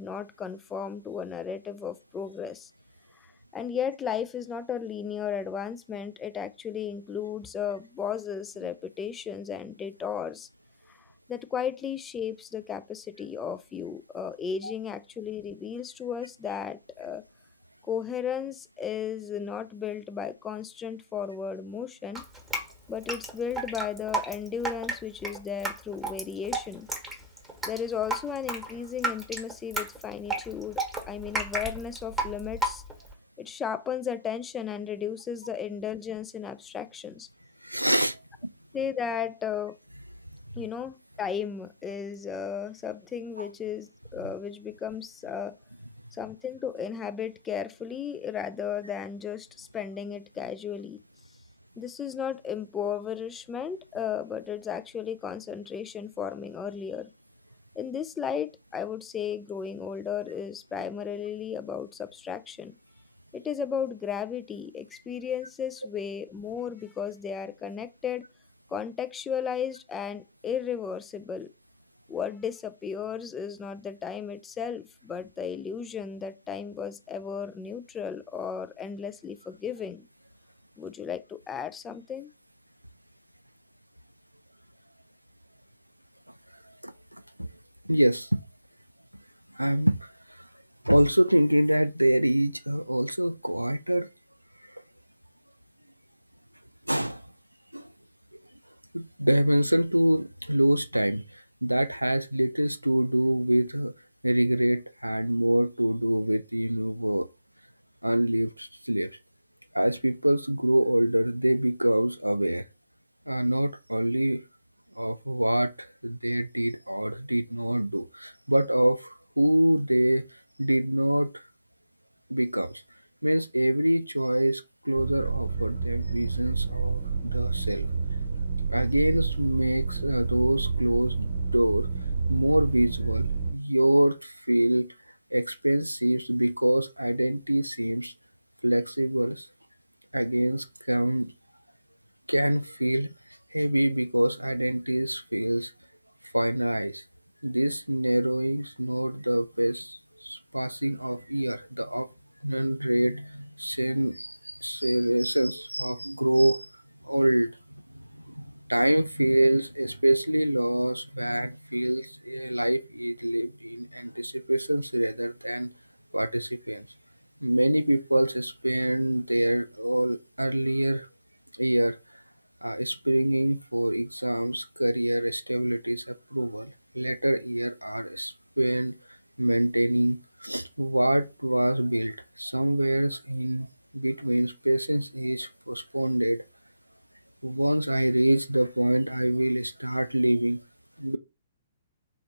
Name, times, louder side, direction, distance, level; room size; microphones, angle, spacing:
voice 1, 0.0-2.7 3.5-10.5 10.9-11.0 11.3-17.2 17.9-22.2 22.9-26.9 27.6-32.8 33.4-37.3 38.7-39.8 40.6-45.6 46.2-51.0 51.8-57.1 57.8-62.8 63.3-68.2 68.7-71.5 72.1-80.1 80.8-82.3, left 7 dB, 15° left, 0.3 m, -34 dB
Drip, 22.2-33.1, right 2 dB, 5° right, 1.1 m, -33 dB
voice 2, 37.6-38.5 43.4-43.5 86.8-86.9 87.4-87.5 87.8-88.4 89.5-90.1 90.8-94.1 96.9-97.2 97.7-97.9 98.9-103.9 104.2-107.3 108.0-109.2 109.7-112.6 113.3-114.4 115.0-120.2 120.6-121.4 122.3-122.8 123.2-127.9 128.7-131.9 132.3-134.9 135.3-138.1 138.6-139.5 140.1-141.3 142.3-143.1 143.5-145.7 146.3-147.0 147.4-152.1 152.4-156.7 157.0-165.7 166.1-166.9 167.4-171.1 171.6-172.0 172.6-179.0 179.4-183.7 183.9-186.4 187.4-190.6 191.0-191.2, right 1 dB, 90° right, 0.4 m, -25 dB
sound 1, 125.0-133.5, right 5 dB, 50° right, 0.8 m, -29 dB
4.1 x 2.8 x 4.1 m
figure-of-eight pair, 120°, 0 cm